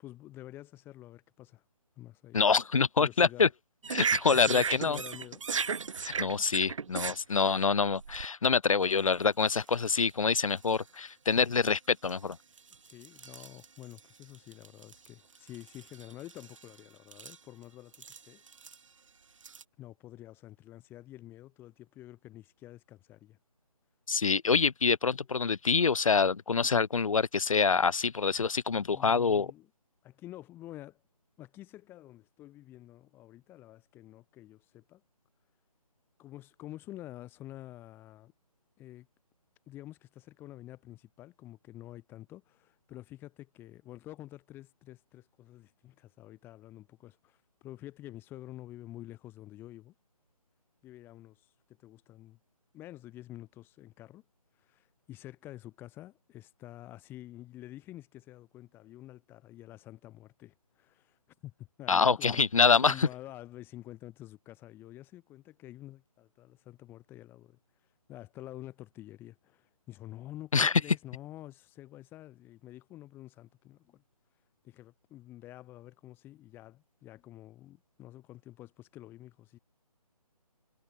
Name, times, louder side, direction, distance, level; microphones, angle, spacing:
voice 1, 0.0-1.6 2.0-2.4 2.8-3.4 4.4-5.4 12.8-18.4 19.8-23.4 28.9-29.7 30.0-31.0 31.4-35.0 36.2-38.3 38.8-39.1 39.7-47.4 47.6-49.9 50.8-51.4 51.8-52.4 52.7-54.2 54.6-62.4 62.8-67.6 68.1-74.0 74.6-79.6, left 15 dB, 10° left, 6.7 m, -48 dB
voice 2, 2.3-3.5 3.9-5.0 6.0-12.4 24.1-29.5 61.9-63.1 70.5-70.7, left 5 dB, 55° left, 5.6 m, -26 dB
sound 1, 3.8-8.3 9.0-9.1 9.5-9.9 10.6-10.8 11.7-11.8 12.1-15.1 15.4-16.8 17.1-17.4 17.9-18.8 19.4-19.6, right 5 dB, 50° right, 2.4 m, -36 dB
hypercardioid pair, 165°, 20 cm